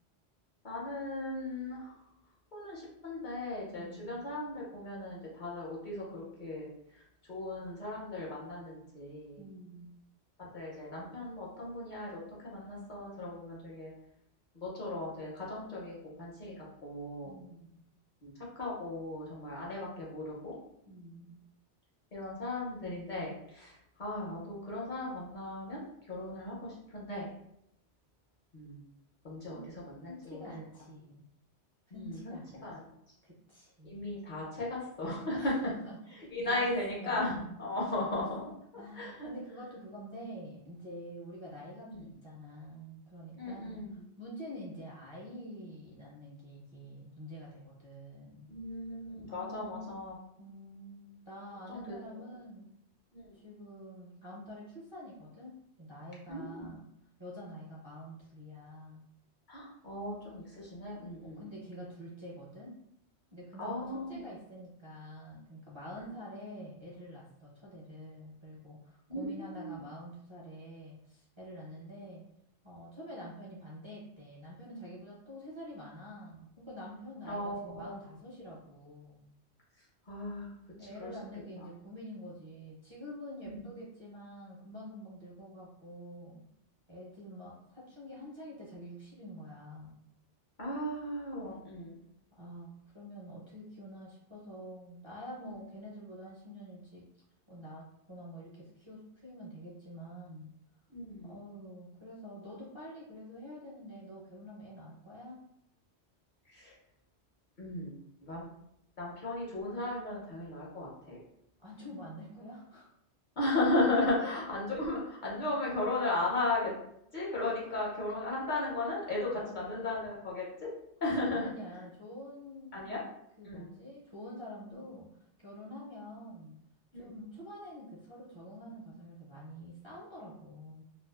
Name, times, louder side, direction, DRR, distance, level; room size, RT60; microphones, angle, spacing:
voice 1, 0.6-1.9 2.5-6.7 7.3-9.4 10.4-13.9 14.5-17.3 18.2-20.5 22.1-25.8 26.1-27.3 28.5-28.8 29.2-29.6 29.9-30.4 31.9-32.8 33.8-35.5 36.3-38.4 38.9-39.3 41.9-42.0 43.4-44.0 48.5-50.1 51.7-51.9 53.1-53.4 56.3-56.7 59.5-61.4 63.6-64.2 69.1-69.8 77.3-77.9 80.1-80.5 81.0-81.1 83.4-83.7 90.6-92.0 100.9-101.3 106.5-106.7 107.6-108.5 109.0-111.2 113.4-116.7 117.1-120.7 121.0-121.5 122.7-123.0 123.4-123.7, left 2 dB, 50° left, -5 dB, 0.7 m, -36 dB
voice 2, 3.7-4.1 9.4-9.9 17.2-17.8 20.9-21.4 29.5-29.6 30.1-31.2 31.9-32.9 33.2-34.2 35.3-36.7 37.0-37.5 38.8-48.5 49.3-49.9 50.4-52.7 53.3-56.8 57.2-59.1 61.2-62.7 63.3-72.2 72.6-79.2 80.7-86.4 86.9-90.0 92.3-97.0 97.5-100.5 101.2-105.4 111.6-112.9 114.0-114.2 114.7-115.1 117.6-117.7 119.4-119.6 121.3-123.0 123.4-126.6 126.9-130.8, equal, 40° right, -7 dB, 0.4 m, -47 dB
2.4 x 2.3 x 2.3 m, 0.76 s
omnidirectional pair, 1.2 m